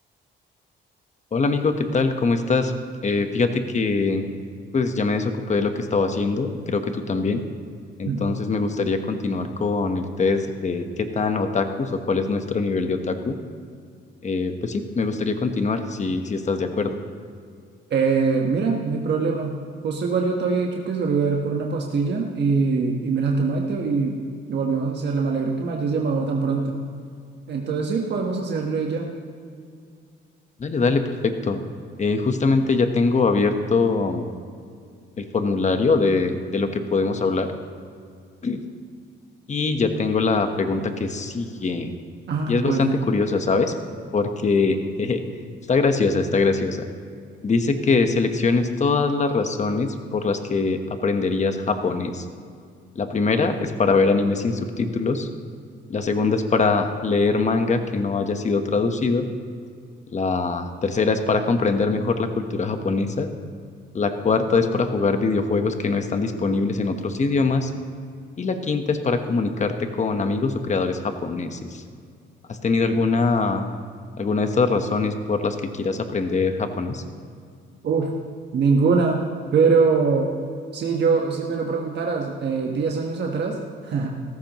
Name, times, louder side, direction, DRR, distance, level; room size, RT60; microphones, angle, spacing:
voice 1, 1.3-2.7 3.0-4.3 4.7-7.4 8.0-13.4 14.2-17.0 30.6-31.6 32.0-34.3 35.2-37.5 38.4-38.6 39.5-41.9 42.5-43.7 44.1-45.2 45.7-46.9 47.4-52.2 52.9-55.3 55.9-59.3 60.1-63.3 63.9-67.7 68.4-71.8 72.5-73.7 74.2-77.0, left 4 dB, 35° left, 7 dB, 1.2 m, -23 dB
voice 2, 17.9-19.6 19.8-24.2 24.5-26.8 27.5-29.1 42.3-43.0 77.8-78.1 78.5-79.2 79.5-80.3 80.7-83.6 83.8-84.1, right 4 dB, 60° right, 0 dB, 1.4 m, -23 dB
17.0 x 14.5 x 3.1 m, 2.2 s
cardioid pair, 90°, 20 cm